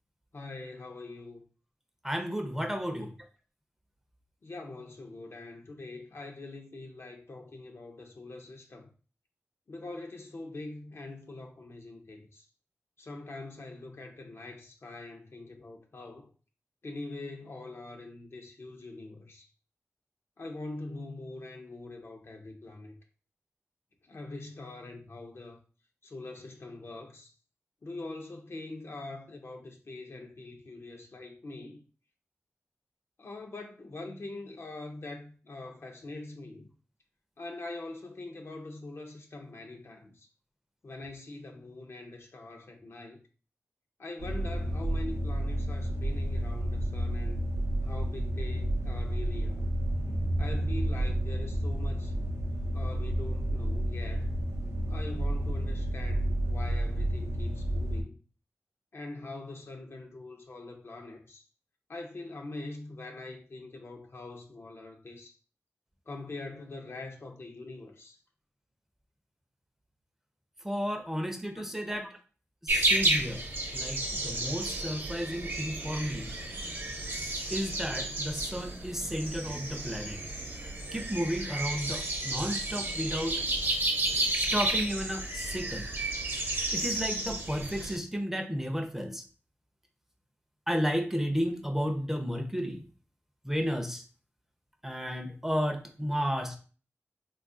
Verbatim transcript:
Hi, how are you? I'm good. What about you? Yeah, I'm also good. And today I really feel like talking about the solar system because it is so big and full of amazing things. Sometimes I look at the night sky and think about how tiny we all are in this huge universe. I want to know more and more about every planet, every star, and how the solar system works. Do you also think uh, about the space and feel curious like me? Uh, but one thing uh, that uh, fascinates me, and I also think about the solar system many times. When I see the moon and the stars at night, I wonder how many planets are spinning around the sun and how big they uh, really are. I feel like there is so much uh, we don't know yet. I want to understand why everything keeps moving and how the sun controls all the planets. I feel amazed when I think about how small Earth is compared to the rest of the universe. For honestly to say that, same here. Like the most surprising thing for me is that the sun is center of the planet. Keep moving around the non-stop without stopping even a second. It is like the perfect system that never fails. I like reading about the Mercury, Venus, and Earth, Mars.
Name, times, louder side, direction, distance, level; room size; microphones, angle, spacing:
voice 1, 0.3-1.4 4.4-8.9 9.7-12.4 13.0-16.3 16.8-19.4 20.4-22.9 24.0-25.6 26.0-27.3 27.8-31.8 33.2-36.7 37.4-40.3 40.8-43.2 44.0-47.4 47.8-49.6 50.4-52.1 52.7-54.3 54.9-58.1 58.9-61.4 61.9-65.4 66.1-68.2 71.5-71.6, left 2 dB, 60° left, 0.6 m, -43 dB
voice 2, 2.0-3.1 70.6-72.2 72.6-73.4 73.7-76.3 77.5-80.2 80.9-83.3 84.1-85.8 86.7-89.2 90.7-92.8 93.4-94.0 94.8-96.6, equal, 5° right, 0.5 m, -33 dB
sound 1, 44.2-58.0, right 1 dB, 85° right, 0.5 m, -31 dB
sound 2, 72.7-88.0, right 2 dB, 45° right, 0.7 m, -32 dB
3.4 x 2.3 x 2.6 m
wide cardioid pair, 90°, 5 cm